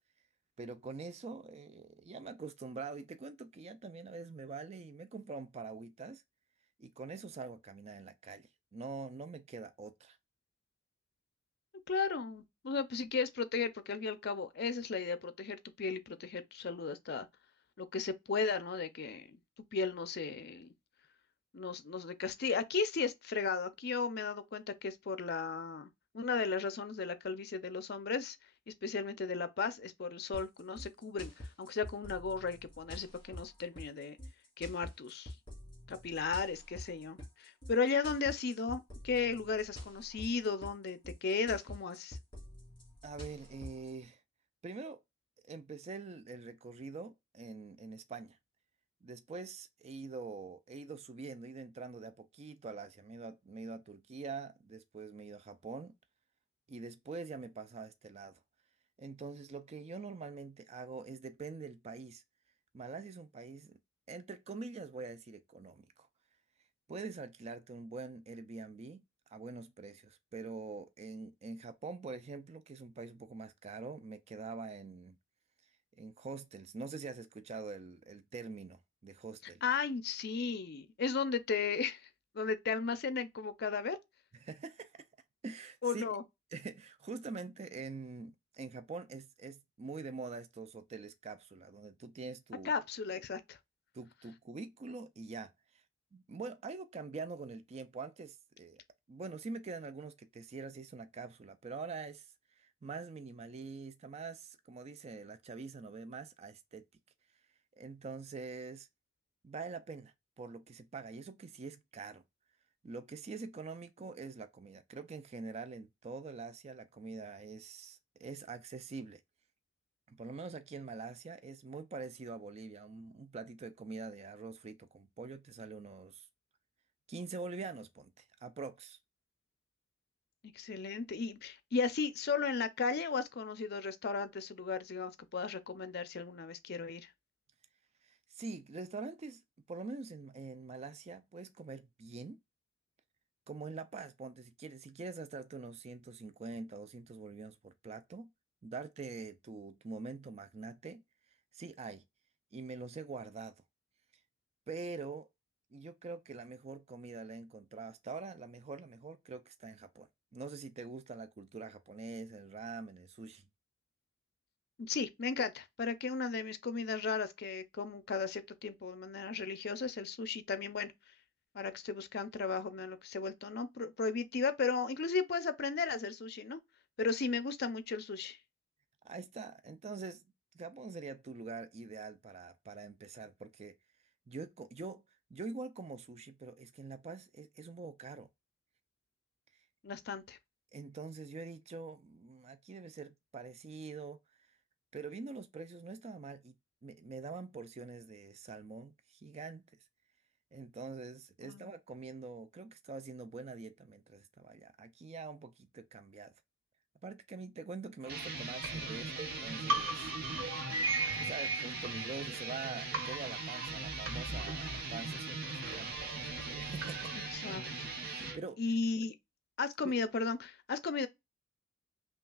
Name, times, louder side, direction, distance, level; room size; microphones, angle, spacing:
voice 1, 0.6-6.2 6.8-10.2 43.0-44.2 44.6-45.0 45.5-48.4 49.0-55.9 56.7-58.4 59.0-62.2 62.7-63.8 64.1-66.1 66.9-69.0 69.3-75.2 76.0-79.6 84.4-85.0 85.4-86.1 86.5-92.7 93.9-95.8 96.1-98.8 99.1-102.3 102.6-106.8 107.8-108.9 109.4-112.2 112.8-119.2 120.1-126.3 127.1-129.0 138.0-139.4 139.7-142.4 143.5-148.3 148.6-151.0 151.5-152.0 152.5-153.6 154.7-155.3 155.7-163.5 179.0-183.8 184.3-185.1 185.3-188.3 190.7-194.2 194.9-196.5 196.8-199.6 200.5-206.3 207.0-210.2 211.2-217.1 218.0-218.6 219.8-220.0, right 4 dB, 35° right, 0.4 m, -45 dB
voice 2, 11.9-17.3 17.8-19.3 19.7-20.7 21.5-25.9 26.1-28.4 28.7-31.3 31.6-34.2 34.6-35.3 35.9-42.2 79.6-82.0 82.3-84.0 85.8-86.2 92.6-93.6 130.6-137.1 164.9-170.9 171.5-176.6 177.0-178.4 189.8-190.4 201.4-201.7 217.3-217.6 218.2-219.1 219.6-221.1, left 5 dB, 55° left, 0.5 m, -35 dB
sound 1, 30.3-43.9, left 1 dB, 25° left, 2.7 m, -48 dB
sound 2, 208.0-218.4, right 3 dB, 50° right, 1.0 m, -40 dB
sound 3, 208.6-212.6 212.9-217.3, right 2 dB, 75° right, 1.3 m, -38 dB
5.5 x 2.4 x 2.3 m
head